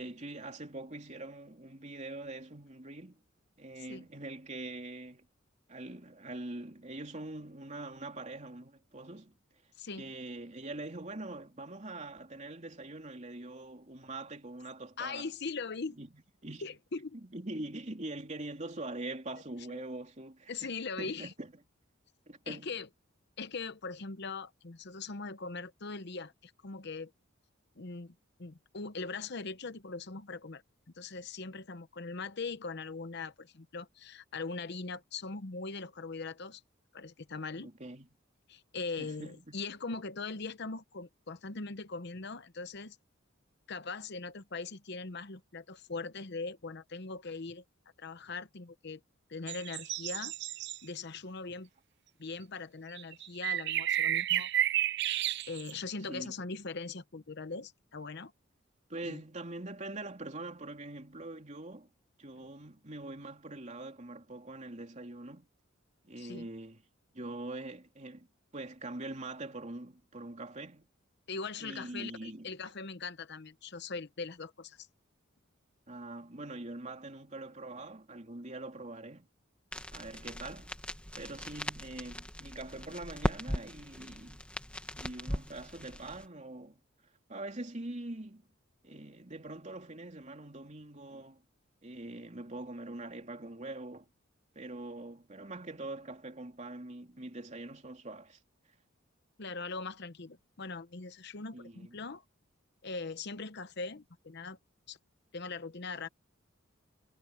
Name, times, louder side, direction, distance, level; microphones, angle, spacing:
voice 1, 0.0-3.2 3.6-5.2 5.7-9.4 9.9-15.3 16.0-16.1 16.4-16.8 17.2-20.7 21.0-21.5 22.3-22.7 37.6-38.1 39.0-39.6 56.1-56.3 58.9-61.9 62.2-65.5 66.0-66.8 67.1-68.3 68.5-70.9 71.6-72.5 75.9-79.3 79.9-80.7 81.1-84.4 84.9-86.8 87.3-88.4 88.8-91.4 91.8-94.1 94.5-98.4 101.5-101.9, right 2 dB, 35° right, 3.2 m, -43 dB
voice 2, 15.0-15.9 16.6-17.2 19.8-19.9 20.5-21.3 22.5-22.9 23.4-27.1 27.8-28.1 28.4-30.6 31.0-36.6 36.9-37.7 38.5-43.0 43.7-47.6 48.0-49.0 49.3-50.3 50.8-51.7 52.2-54.5 55.5-58.3 59.0-59.2 66.2-66.5 71.3-74.9 99.4-102.2 102.8-104.6 104.9-105.0 105.3-106.1, left 4 dB, 55° left, 0.9 m, -41 dB
sound 1, 49.5-50.8 53.0-55.7, right 12 dB, 55° right, 0.6 m, -31 dB
sound 2, 79.7-86.3, equal, 5° left, 1.6 m, -39 dB
head